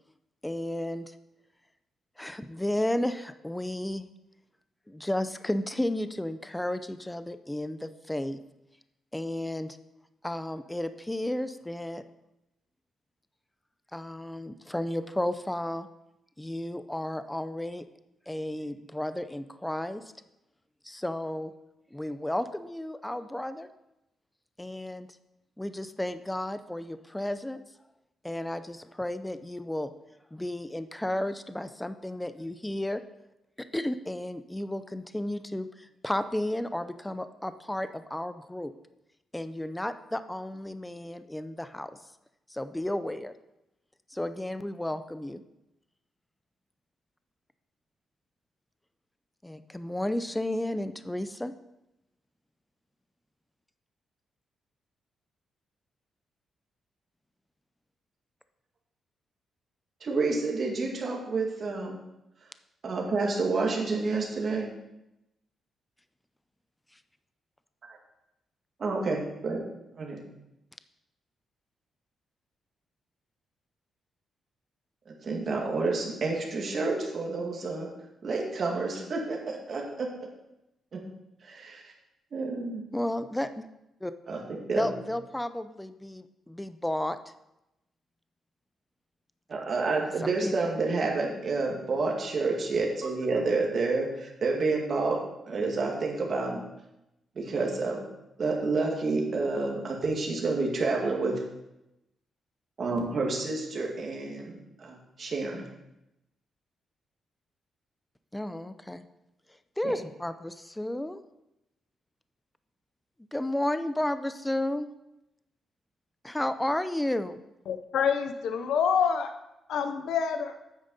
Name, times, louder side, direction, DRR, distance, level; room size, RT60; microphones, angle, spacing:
voice 1, 0.4-1.1 2.2-4.0 4.9-8.4 9.1-9.8 10.2-12.0 13.9-15.9 16.4-17.8 18.3-20.0 20.8-21.5 21.9-23.7 24.6-25.1 25.6-27.6 28.2-29.9 30.3-33.0 33.6-38.7 39.3-41.9 42.5-43.3 44.1-45.4 49.4-51.5 82.9-83.7 84.0-84.1 84.7-87.2 90.0-90.5 108.3-109.0 109.8-111.2 113.3-114.9 116.2-117.4, left 1 dB, 5° left, 11 dB, 0.4 m, -33 dB
voice 2, 60.0-62.0 62.8-64.7 68.8-69.6 69.9-70.2 75.1-77.9 78.2-80.1 80.9-81.0 81.4-81.9 82.3-82.9 84.3-84.8 89.5-96.7 97.4-98.0 98.4-101.4 102.8-105.6 109.8-109.9, right 3 dB, 45° right, -1 dB, 2.1 m, -29 dB
voice 3, 117.7-119.3 119.7-120.6, left 7 dB, 80° left, 8 dB, 0.6 m, -27 dB
9.0 x 8.7 x 4.0 m, 0.89 s
cardioid pair, 140°, 0 cm